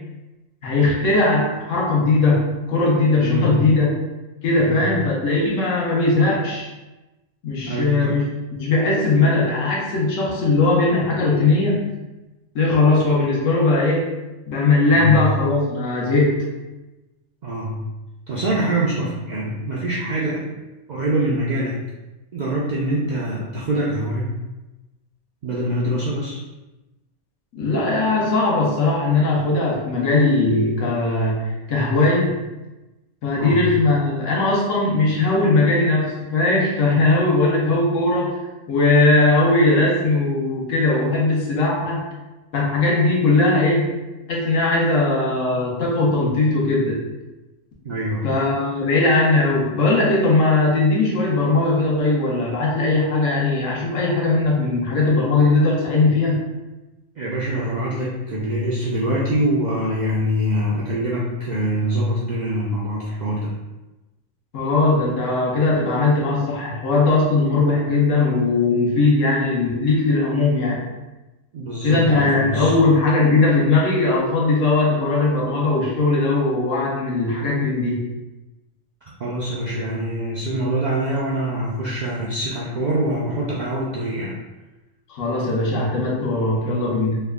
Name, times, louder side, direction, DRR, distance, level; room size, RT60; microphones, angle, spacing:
voice 1, 0.6-3.9 4.4-6.7 7.4-8.2 8.5-11.8 12.5-14.0 14.5-16.3 27.5-32.3 33.2-38.3 38.7-42.0 42.5-43.9 44.3-47.0 48.2-56.4 64.5-70.8 71.8-78.0 85.1-87.2, left 3 dB, 75° left, -3 dB, 1.2 m, -19 dB
voice 2, 3.2-3.5 4.6-4.9 7.6-8.1 14.9-15.3 17.4-17.8 18.3-20.4 20.9-21.8 22.3-24.4 25.4-26.4 33.4-33.7 39.7-39.8 47.8-48.4 57.2-63.5 71.5-72.8 79.2-84.3, right 1 dB, 65° right, -6 dB, 0.4 m, -24 dB
3.4 x 2.1 x 3.4 m, 1.1 s
omnidirectional pair, 1.3 m